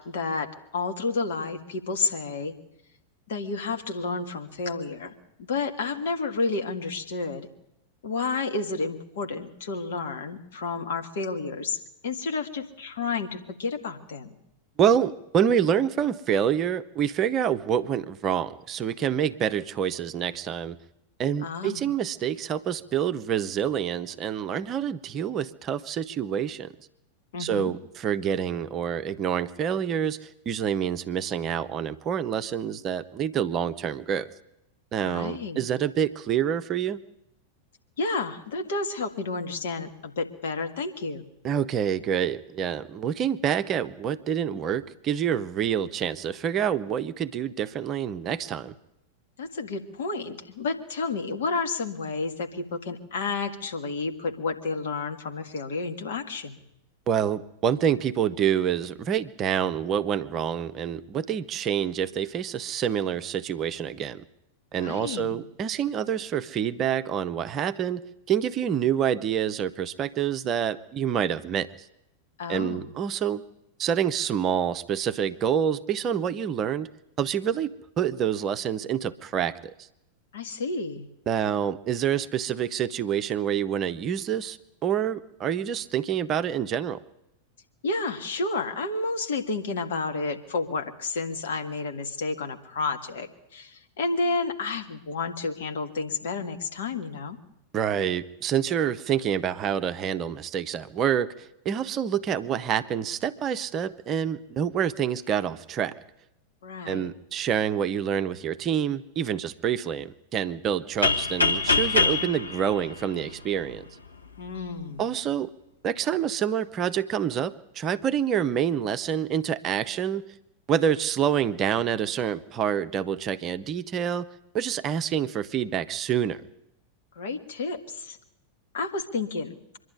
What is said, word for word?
that all through the life people say that you have to learn from failure. But I've never really understood why is it important to learn from our failures instead of just trying to forget about them? Well, when we learn from failure, we figure out what went wrong so we can make better choices next time. And Ah, facing mistakes help us build resilience and learn how to deal with tough situations. mm-hmm. So, forgetting or ignoring failures usually means missing out on important lessons that lead to long term growth. Now, is Right. that a bit clearer for you? Yeah, that does help me to understand a bit better. Thank you. Okay, great. Yeah, looking back at what didn't work gives you a real chance to figure out what you could do differently next time. That's a good point. But tell me, what are some ways that people can actually put what they learn from a failure into action? Well, one thing people do is write down what went wrong and what they'd change if they faced a similar situation again. And Right. also, asking others for feedback on what happened can give you new ideas or perspectives that you might have missed. And Oh, also, setting small, specific goals based on what you learned helps you really put those lessons into practice. I see. Now, is there a specific situation where you want to use this, or are you just thinking about it in general? Yeah, sure. I'm mostly thinking about it for work since I made a mistake on a project. And then I want to handle things better next time, you know? Right. Since you're thinking about how to handle mistakes at work, it helps to look at what happened step by step and note where things got off track. And Right. sharing what you learned with your team, even just briefly, can build trust and show you're open to growing from the experience. Mm. Also, next time a similar project comes up, try putting your main lesson into action, whether it's slowing down at a certain part, double checking a detail, or just asking for feedback sooner. Great tips. I was thinking,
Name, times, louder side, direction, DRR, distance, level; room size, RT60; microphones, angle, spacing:
voice 1, 0.0-2.6 3.3-5.1 5.4-7.5 8.0-11.8 12.0-14.4 21.4-21.8 27.3-27.7 35.0-35.7 38.0-41.3 49.4-56.6 64.7-65.4 72.4-72.9 80.3-81.1 87.8-97.4 106.6-107.1 114.4-115.0 127.2-128.2 128.7-129.6, left 3 dB, 60° left, 5 dB, 1.8 m, -31 dB
voice 2, 14.8-20.8 21.2-26.7 27.4-34.3 34.9-37.0 41.4-48.7 57.1-64.2 64.7-71.7 72.5-73.4 73.8-76.9 77.2-77.7 78.0-79.7 81.3-84.6 84.8-87.0 97.7-105.9 106.9-113.8 115.0-115.5 115.8-120.2 120.7-124.3 124.5-126.4, right 8 dB, 30° right, 11 dB, 0.7 m, -27 dB
sound 1, 111.0-113.8, left 4 dB, 85° left, 1.4 m, -24 dB
24.5 x 11.0 x 9.7 m, 0.86 s
figure-of-eight pair, 90°, 0 cm